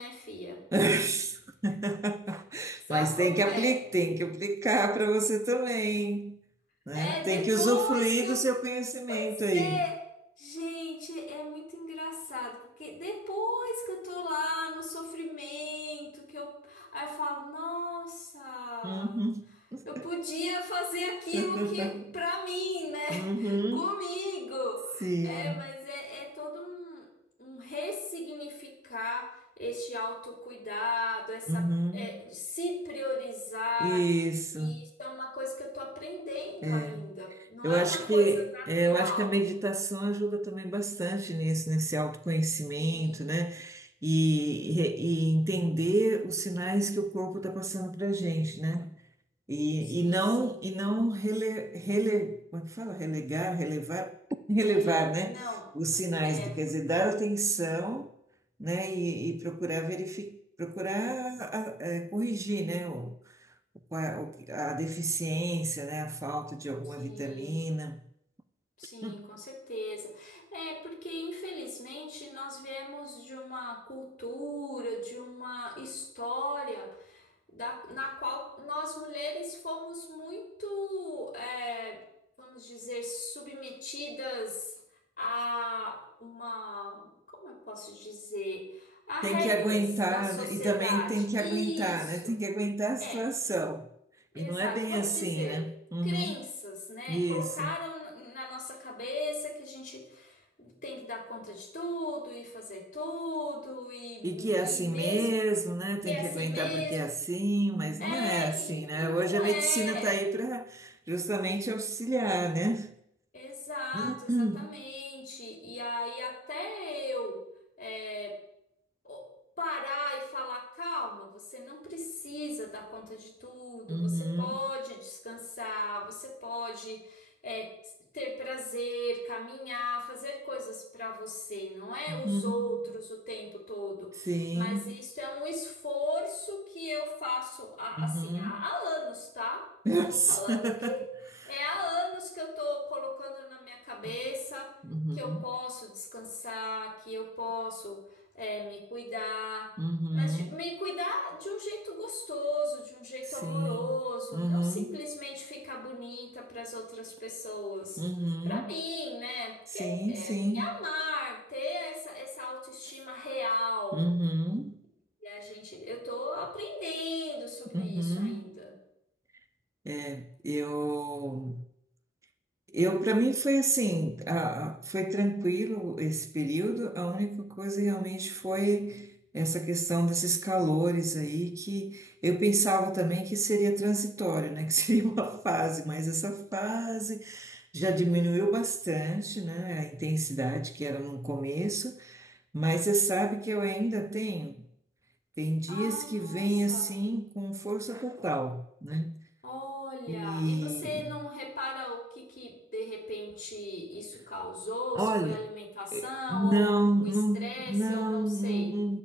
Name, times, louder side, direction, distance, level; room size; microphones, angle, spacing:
voice 1, 0.0-0.6 2.9-3.8 6.9-8.4 9.1-9.9 10.4-19.2 19.8-27.1 27.4-29.3 29.6-31.6 31.9-34.0 34.6-39.3 42.8-43.3 49.9-50.6 54.6-55.6 56.2-56.5 67.0-67.5 68.8-82.0 82.4-84.6 85.2-89.8 90.1-92.3 93.0-93.2 94.3-95.6 96.0-105.2 106.0-107.1 108.0-110.2 113.3-117.4 117.8-118.3 119.0-119.2 119.6-127.7 128.1-139.6 140.1-141.0 141.5-144.7 145.1-149.7 150.1-158.0 158.4-164.0 165.2-168.7 195.7-196.9 199.4-206.7 207.0-207.1 207.4-208.7, left 1 dB, 45° left, 3.1 m, -36 dB
voice 2, 0.7-6.4 6.9-9.8 18.8-20.0 21.3-22.0 23.1-23.9 25.0-25.5 31.5-32.2 33.8-34.9 36.6-37.1 37.6-48.9 49.5-54.2 54.5-55.4 55.7-58.1 58.6-63.2 63.9-68.0 69.0-69.3 89.2-93.9 94.3-96.4 97.1-97.7 104.2-112.9 113.9-114.8 123.9-124.6 132.1-132.8 134.2-135.0 138.0-138.6 139.9-141.0 144.0-144.1 144.8-145.4 149.8-150.6 153.4-153.9 154.3-155.0 158.0-158.7 159.8-160.8 162.8-162.9 163.9-164.8 167.7-168.6 169.8-171.6 172.7-194.7 195.4-199.2 200.1-201.0 204.9-205.4 205.9-209.0, right 1 dB, 15° right, 0.7 m, -30 dB
10.0 x 6.9 x 8.5 m
head